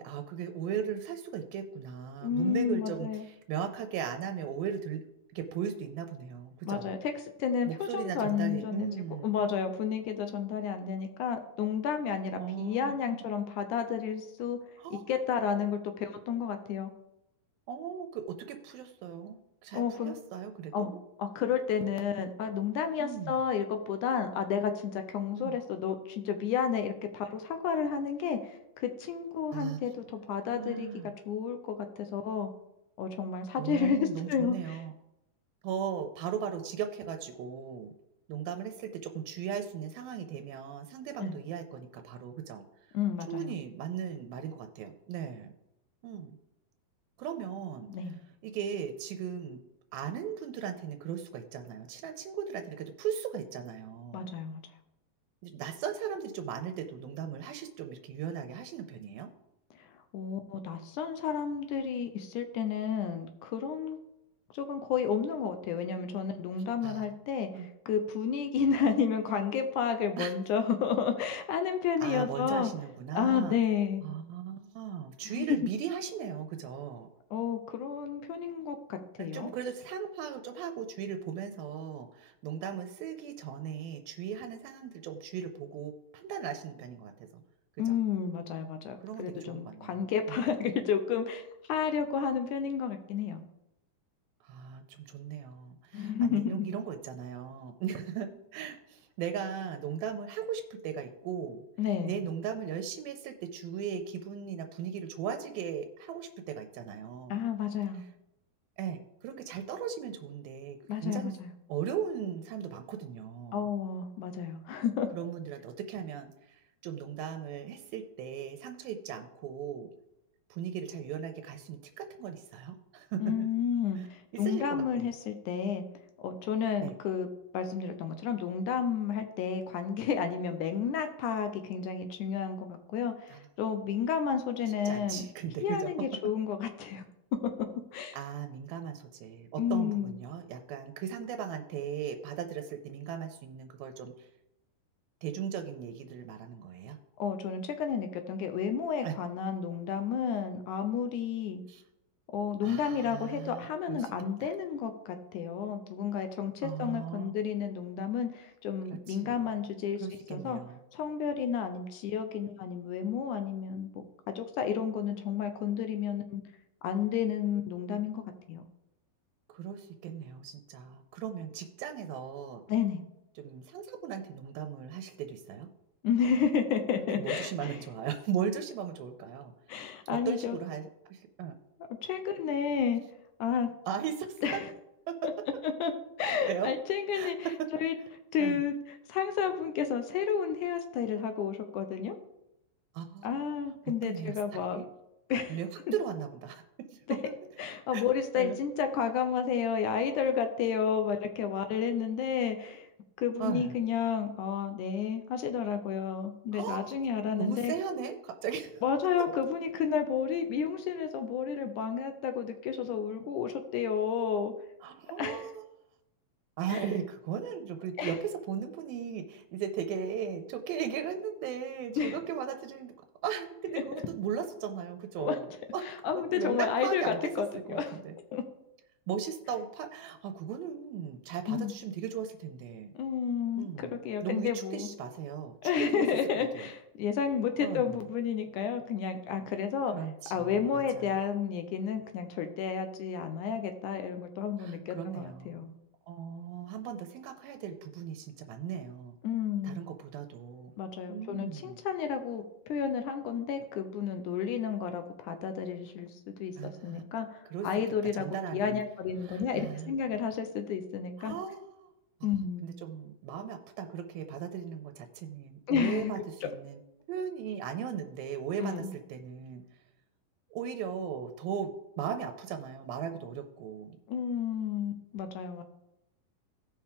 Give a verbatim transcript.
아 그게 오해를 살 수가 있겠구나. 음 문맥을 좀 맞아요. 명확하게 안 하면 오해를 들 이렇게 보일 수도 있나 보네요. 맞아요. 그죠? 텍스트는 목소리나 표정도 안 전달이 전해지고 어 음. 맞아요. 분위기도 전달이 안 되니까 '농담이 아니라 어. 비아냥처럼 받아들일 수 있겠다.'라는 걸 또 배웠던 것 같아요. 어 그 어떻게 푸셨어요? 잘 어 그 풀렸어요 어 그래도? 아 그럴 때는 '아 음. 농담이었어.' 이것보단 '아 내가 진짜 음. 경솔했어. 너 진짜 미안해.' 이렇게 바로 사과를 하는 게 그 아. 친구한테도 더 받아들이기가 좋을 것 같아서 어 정말 사죄를 어 너무 했어요. 좋네요. 더 바로바로 직역해 가지고 농담을 했을 때 쪼끔 주의할 수 있는 상황이 되면 상대방도 예. 이해할 거니까 바로 그죠? 음 맞아요. 충분히 맞는 말인 것 같아요. 네. 음. 그러면 네. 이게 지금 아는 분들한테는 그럴 수가 있잖아요. 친한 친구들한테는 그래도 풀 수가 있잖아요. 맞아요, 맞아요. 이제 낯선 사람들이 좀 많을 때도 농담을 하실 좀 이렇게 유연하게 하시는 편이에요? 어 낯선 사람들이 있을 때는 그런 적은 거의 없는 것 같아요. 왜냐하면 저는 농담을 할 아. 때 음. 그 분위기나 아니면 관계 파악을 먼저 하는 아 먼저 편이어서 아 하시는구나. 네. 아 주의를 미리 하시네요. 그죠? 어 그런 편인 것 아 좀 같아요. 그래도 상황 파악을 좀 하고 주위를 보면서 농담을 쓰기 전에 주의하는 상황들 좀 주위를 보고 판단을 하시는 편인 것 같아서. 그죠? 음 맞아요, 맞아요. 그런 거 되게 그래도 좋은 좀 것 같네요. 관계 음. 파악을 쪼끔 하려고 하는 편인 것 같긴 해요. 아 좀 좋네요. 아니 이런 이런 거 있잖아요. 내가 농담을 하고 싶을 때가 있고 네. 내 농담을 열심히 했을 때 주위의 기분이나 분위기를 좋아지게 하고 싶을 때가 있잖아요. 아 맞아요. 예. 그렇게 잘 떨어지면 좋은데 그게 맞아요, 굉장히 맞아요. 어려운 사람도 많거든요. 어 맞아요. 그런 분들한테 어떻게 하면 좀 농담을 했을 때 상처 입지 않고 분위기를 잘 유연하게 갈 수 있는 팁 같은 건 있어요? 음. 있으실 것 농담을 같아. 했을 때 어 저는 네. 그 말씀드렸던 것처럼 농담할 때 관계 아니면 맥락 파악이 굉장히 중요한 것 같고요. 아. 좀 민감한 쉽지 소재는 않지 근데 그죠? 피하는 게 좋은 것 같아요. 아 민감한 소재. 어떤 음. 부분이요? 약간 그 상대방한테 받아들였을 때 민감할 수 있는 그걸 좀 대중적인 얘기들을 말하는 거예요? 어 저는 최근에 느꼈던 게 외모에 예. 관한 농담은 아무리 어 농담이라고 해도 아 그럴 하면은 수 안 있겠다. 되는 것 같아요. 누군가의 정체성을 어. 건드리는 농담은 좀 그렇지. 민감한 주제일 그럴 수 수 있어서 있겠네요. 성별이나 아니면 지역이나 아니면 외모 아니면 뭐 가족사 이런 거는 정말 건드리면은 안 되는 농담인 것 같아요. 그럴 수 있겠네요 진짜. 그러면 직장에서 네네. 좀 상사분한테 농담을 하실 때도 있어요? 그때 뭐 조심하면 좋아요? 뭘 조심하면 좋을까요? 어떤 아니죠. 식으로 하 하실 어. 어 최근에 아 아 있었어요? 아니 왜요? 최근에 저희 예. 그 상사분께서 새로운 헤어스타일을 하고 오셨거든요. 아 아 근데 어떤 제가 막 헤어스타일? 눈에 확 들어왔나 보다. 네. "아 머리 스타일 예. 진짜 과감하세요. 아이돌 같아요." 막 이렇게 말을 했는데 그분이 예. 그냥 "아 네." 하시더라고요. 근데 나중에 너무 알았는데 쎄하네 갑자기. 맞아요. 그분이 그날 머리 미용실에서 머리를 망했다고 느끼셔서 울고 오셨대요. 아이 그거는 좀 그 옆에서 보는 분이 이제 되게 좋게 얘기를 했는데 즐겁게 받아들이는 거 아 근데 그것도 몰랐었잖아요. 그죠? 맞아요. 아 그건 근데 정말 맥락 아이돌 파악이 안 됐었을 것 같았거든요. 같은데. 멋있다고 파 아 그거는 잘 음. 받아주시면 되게 좋았을 텐데. 음 음. 그러게요. 너무 근데 뭐 위축되시지 마세요. 충분히 그럴 수 있을 것 같아요. 예상 못했던 어. 부분이니까요. 그냥 아 그래서 '아 그렇지. 외모에 맞아요. 대한 얘기는 그냥 절대 하지 않아야겠다.' 이런 걸 또 한 번 느꼈던 것 그렇네요. 같아요. 어 한 번 더 생각해야 될 부분이 진짜 많네요 음. 다른 것보다도. 맞아요. 저는 음. 칭찬이라고 표현을 한 건데 그분은 놀리는 거라고 받아들이실 수도 아 있었으니까 그럴 수 있겠다. '아이돌이라고 전달하는 비아냥거리는 거냐?' 이렇게 예. 생각을 하실 수도 있으니까 아 음. 근데 좀 마음이 아프다. 그렇게 받아들이는 것 자체는 오해받을 수 그쵸. 있는 표현이 아니었는데 음. 오해받았을 때는 오히려 더 마음이 아프잖아요 말하기도 어렵고. 음 맞아요. 맞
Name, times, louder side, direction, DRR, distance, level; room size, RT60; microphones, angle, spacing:
voice 1, 0.0-5.0 5.3-6.9 7.7-9.4 12.4-13.4 14.8-15.1 17.7-21.0 23.0-23.4 25.4-25.6 29.5-29.8 30.4-31.1 33.6-34.9 35.6-37.9 38.3-42.6 43.3-45.5 46.0-46.4 47.2-47.9 48.4-49.6 49.9-54.3 55.4-59.3 66.8-67.0 67.5-67.7 70.2-70.3 72.0-73.6 74.0-77.1 79.2-87.4 87.9-88.0 89.0-90.0 90.3-90.4 94.4-101.6 102.1-107.4 108.8-111.3 111.7-113.7 115.1-119.9 120.5-123.4 124.0-124.1 124.3-125.1 126.8-127.0 133.3-133.4 134.8-135.9 138.1-144.3 145.2-147.0 149.0-149.2 151.7-151.8 152.6-154.1 154.4-154.5 156.6-157.3 159.1-159.6 160.0-160.8 169.5-172.6 173.4-175.7 177.1-181.6 183.9-184.6 185.1-185.2 186.4-186.7 187.1-187.3 188.4-188.6 192.9-193.4 194.0-194.9 195.5-196.6 196.9-197.0 197.9-198.1 198.3-198.6 203.4-203.8 206.5-206.9 207.4-208.8 214.8-215.6 216.6-222.9 223.2-225.8 226.1-227.3 227.7-228.2 229.1-232.9 233.6-236.1 236.3-236.7 237.6-238.0 239.9-241.2 244.6-245.7 246.1-249.2 249.6-250.7 251.1-251.8 256.6-257.0 257.5-257.7 258.1-258.8 259.2-259.9 261.2-261.9 262.6-266.8 267.1-269.7 270.5-274.0, right 8 dB, 90° right, 7 dB, 2.5 m, -37 dB
voice 2, 2.2-3.2 6.7-7.1 7.4-8.9 9.2-14.6 14.9-16.9 19.7-20.2 20.7-20.9 21.2-30.9 31.3-32.5 33.0-34.8 41.2-41.4 42.9-43.6 47.9-48.2 54.1-54.6 60.1-64.0 64.5-72.7 73.1-74.1 75.3-75.5 77.3-79.5 87.8-93.4 95.9-96.7 101.8-102.2 107.3-108.0 110.9-111.5 113.5-115.1 123.2-125.8 126.2-127.3 127.5-135.2 135.6-137.0 137.4-137.5 137.9-138.2 139.6-140.2 147.2-151.6 152.3-160.6 160.9-166.4 166.8-168.6 172.7-173.0 176.0-177.8 179.7-180.6 182.0-183.0 183.4-183.7 184.4-184.6 185.6-185.9 186.2-187.4 187.8-187.9 188.3-192.2 193.2-194.8 195.3-195.6 195.9-196.0 197.6-202.9 203.2-207.7 208.8-214.5 215.2-215.4 216.7-216.8 218.0-218.1 222.0-222.2 225.2-225.4 226.0-227.9 228.3-228.4 231.5-231.7 233.0-234.9 235.6-239.9 240.3-245.8 249.2-249.8 250.8-252.4 252.7-261.4 262.2-262.7 265.7-266.1 268.6-268.9 274.1-275.6, left 7 dB, 75° left, 8 dB, 1.9 m, -31 dB
16.5 x 5.7 x 3.6 m, 0.87 s
omnidirectional pair, 4.2 m